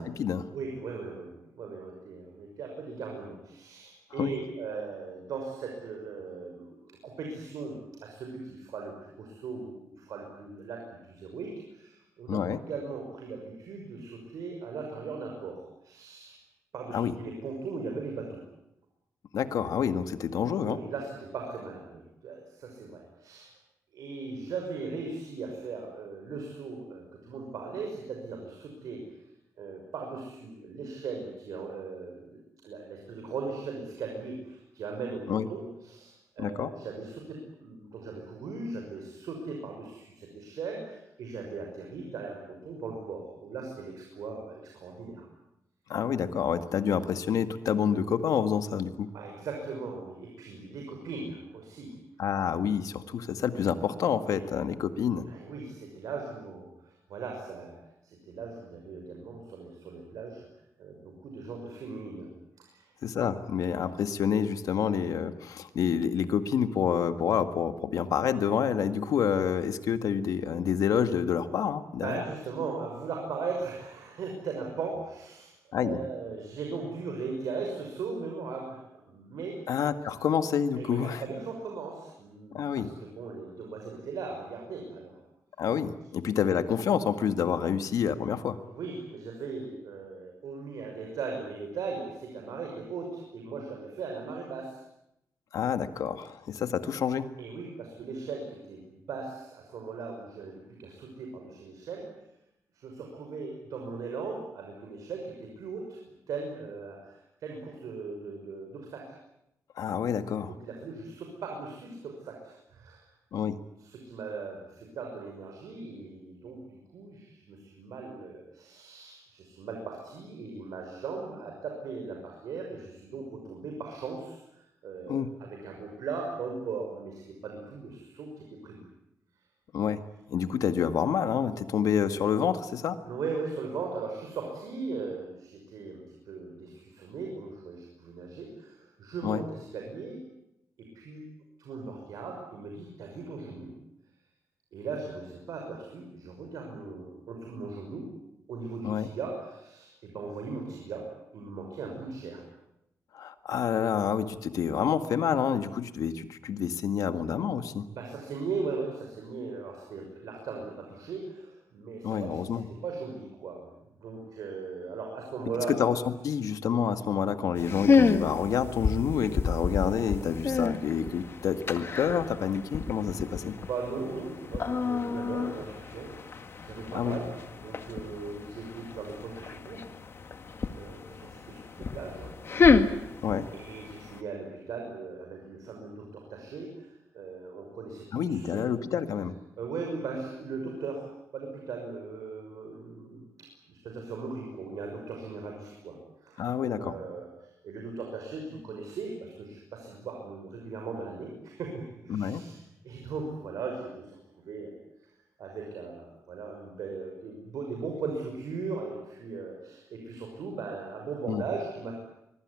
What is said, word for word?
rapide, hein? Oui, ouais, ouais, ouais. Ouais, ouais, on était on était un peu des gardiens Oui. et heu, dans cette, hem, compétition à celui qui fera le plus beau saut ou fera le plus l'acte le plus héroïque, on a Ouais. également pris l'habitude de sauter à l'intérieur d'un port. Ah Par-dessus oui. les pontons, il y avait les bateaux. D'accord, ah oui, donc c'était dangereux, hein? Oui, là, c'était pas très malin, oui, tu as ça, c'est vrai et j'avais réussi à faire, heu, le saut, heu, que tout le monde parlait, c'est-à-dire de sauter, heu, par-dessus l'échelle qui est en heu, la l'espèce de grande échelle d'escalier qui amène au Oui. ponton. Heu, D'accord. j'avais sauté mmh, donc j'avais couru, j'avais sauté par-dessus cette échelle et j'avais atterri derrière le ponton dans le port. Donc là, c'était l'exploit, heu, extraordinaire. Ah oui, d'accord, ouais, tu as dû impressionner toute ta bande de copains en faisant ça, du coup? Ah exactement, oui et puis les copines aussi. Ah oui, surtout, c'est ça le plus important, en fait, hein, les copines. Et oui, c'était l'âge où on voilà, ça c'était l'âge où il y avait également sur les sur les plages, heu, beaucoup de gens de féminines. C'est ça, mais impressionner justement les, heu, les les les copines pour, heu, pour voilà, pour pour bien paraître devant elles et du coup, heu, est-ce que tu as eu des, heu, des éloges de de leur part, hein, Bah, derrière? justement, à vouloir paraître tel un paon, Aïe. heu, j'ai donc dû réitérer ce saut mémorable. Mais Ah, tu as recommencé, du mais il coup? a fallu que je recommence, mmh, Ah oui. parce que bon, les demoiselles étaient là à regarder alors. Ah oui et puis tu avais la confiance en plus d'avoir réussi la première fois? Oui, mais j'avais, heu, omis un détail dans les détails, c'est que la marée était haute et moi je l'avais fait à la marée basse. Ah d'accord et ça, ça a tout changé? Et oui, parce que l'échelle qui était basse à ce moment-là où je n'avais plus qu'à sauter par-dessus l'échelle, je me suis retrouvé dans mon élan avec une échelle qui était plus haute, telle, heu, telle une course de de de d'obstacles. Ah ouais, Donc d'accord. il a fallu que je saute par-dessus cet obstacle. Oui. Ce qui m'a fait perdre de l'énergie et donc du coup, je me suis mal, heu, je suis mal parti et ma jambe a tapé la barrière et je suis donc retombé par chance, heu, Mmh. avec un bon plat dans le port. Mais c'était pas du tout le saut qui était prévu. Ouais et du coup, tu as dû avoir mal, hein? Tu es tombé, heu, sur le ventre, c'est ça? Ouais, ouais, sur le ventre. Alors je suis sorti, heu, j'étais un petit peu désoupçonné, bon, je voyais que je pouvais nager. Je Ouais. monte l'escalier et puis tout le monde me regarde et me dit: «Tu as vu ton genou?» Et là, je me suis pas aperçu, je regarde mon en dessous de mon genou, au niveau du Ouais. tibia et ben, on voyait mon tibia, il me manquait un bout de chair. Ah là là, ah oui, tu t'étais vraiment fait mal, hein et du coup, tu devais tu tu tu devais saigner abondamment aussi? Bah, ça saignait, ouais, ouais, ça saignait, heu, alors c'était l'artère n'était pas touchée, mais c'est Ouais, vrai que c'é c'était heureusement. pas joli, quoi. Donc heu, alors à ce Et qu'est-ce que moment-là tu as ressenti justement à ce moment-là quand les gens ils t'ont dit: «Bah, regarde ton genou» et que tu as regardé et que tu as vu ça et que tu as tu as eu peur, tu as paniqué? Comment ça s'est passé? Bah non, non, pas de rien Oh. rien du tout. J'avais pas Ah oui. mal, donc heu, j'ai été faire mes premiers secours. Heu, c'était sur cette plage Ouais. et j'ai fini à l'hôpital, heu, avec le fameux docteur Taché. Heu, on connaissait Ah oui, tu es tous allé à l'hôpital quand même? heu, ouais, oui, bah, j le docteur, pas l'hôpital, heu, mmh, l'espèce d'infirmerie, quoi, où il y a un docteur généraliste, quoi. Ah oui, d'accord. Heu et le docteur Taché qui me connaissait parce que je passais le voir, mmh, régulièrement dans l'année Ouais. et donc voilà, je me suis retrouvé, heu, avec un voilà, une belle, heu, des beaux des bons points de suture et puis, heu et puis surtout, ben, un bon Mmh. bandage qui m'a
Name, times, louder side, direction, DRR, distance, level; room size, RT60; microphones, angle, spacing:
voice 1, 0.0-0.5 4.2-4.3 12.3-12.6 16.9-17.1 19.3-20.8 35.3-35.5 36.4-36.7 45.9-49.1 52.2-55.3 63.0-72.2 75.7-76.0 79.7-81.2 82.5-82.9 85.6-88.6 95.5-97.3 109.8-110.5 113.3-113.6 125.1-125.3 129.7-130.0 130.3-133.0 139.2-139.4 148.8-149.1 153.1-157.9 162.0-162.7 165.7-173.6 176.9-177.2 183.2-183.5 188.1-189.3 196.4-197.0 202.1-202.4 211.3-211.4, left 8 dB, 85° left, 10 dB, 1.9 m, -28 dB
voice 2, 0.5-16.4 16.7-18.4 20.7-23.5 23.9-29.0 29.6-32.4 32.6-45.3 49.1-51.9 54.3-54.4 55.3-57.8 58.0-60.4 60.8-62.3 62.6-62.9 71.9-75.5 75.8-79.6 80.8-85.2 88.7-94.8 97.4-102.1 102.7-109.1 110.5-113.1 113.8-128.9 133.0-140.2 140.8-141.2 141.6-143.7 144.7-148.1 148.5-151.1 151.3-152.4 157.9-163.7 164.0-165.7 173.6-177.4 177.6-179.9 180.1-180.2 180.7-182.7 183.5-188.6 189.6-191.1 191.3-202.6 202.8-204.7 205.4-212.0, right 4 dB, 85° right, 1 dB, 6.1 m, -39 dB
sound 1, 167.5-184.2, left 5 dB, 45° left, 1.9 m, -29 dB
24.5 x 22.5 x 9.8 m, 0.82 s
cardioid pair, 115°, 6 cm